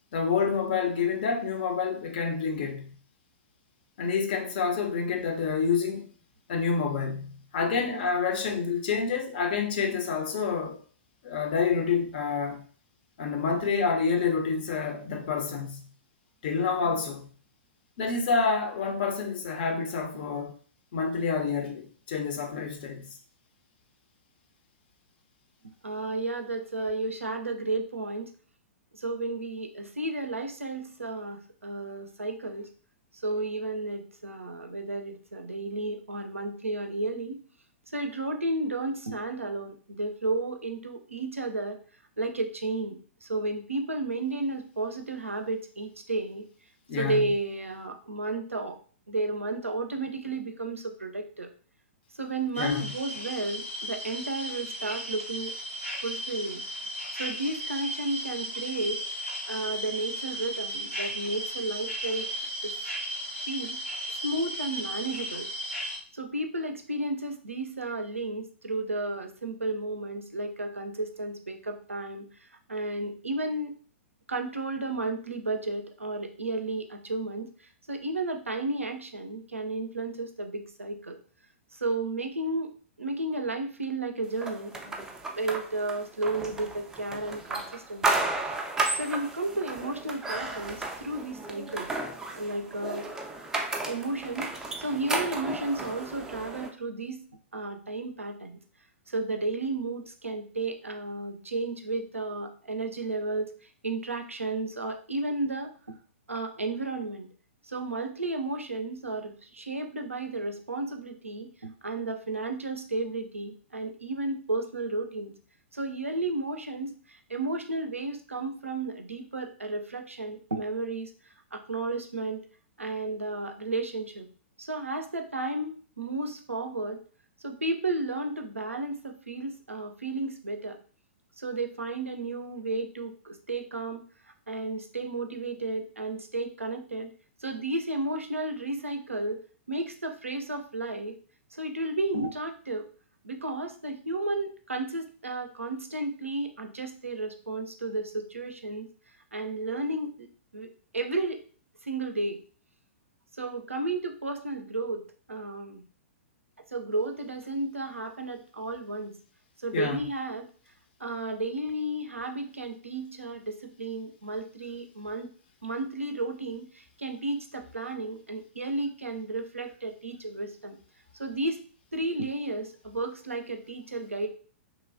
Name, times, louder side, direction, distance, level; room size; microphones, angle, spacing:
voice 1, 0.1-2.9 4.0-6.1 6.5-10.8 11.2-12.6 13.2-15.9 16.4-17.3 18.0-20.6 20.9-23.1 46.9-47.3 52.6-52.9 159.7-160.0, left 5 dB, 45° left, 0.5 m, -28 dB
voice 2, 25.8-28.3 28.9-32.7 33.1-37.4 37.9-41.8 42.2-46.5 47.0-48.8 49.1-51.5 52.2-55.6 56.0-56.6 57.1-59.0 59.5-62.3 62.6-62.7 63.5-63.8 64.1-65.5 66.1-73.7 74.3-77.5 77.9-81.2 81.7-82.7 83.0-85.1 85.4-88.3 88.9-91.9 92.3-93.1 93.9-97.2 97.5-98.6 99.1-103.5 103.8-106.0 106.3-107.3 107.6-115.3 115.7-121.1 121.5-122.4 122.8-124.3 124.6-127.0 127.4-130.8 131.4-134.0 134.5-137.1 137.4-139.4 139.7-141.2 141.5-142.9 143.2-148.9 149.3-150.3 150.5-151.4 151.8-152.4 153.3-155.0 155.3-155.8 156.7-159.2 159.6-160.5 161.0-165.3 165.6-170.8 171.1-171.6 171.9-174.3, right 2 dB, 85° right, 0.4 m, -33 dB
sound 1, 52.5-66.0, equal, 90° left, 0.8 m, -35 dB
door.echo, 84.4-96.7, right 2 dB, 5° right, 0.3 m, -33 dB
3.0 x 2.2 x 2.4 m
figure-of-eight pair, 110°, 7 cm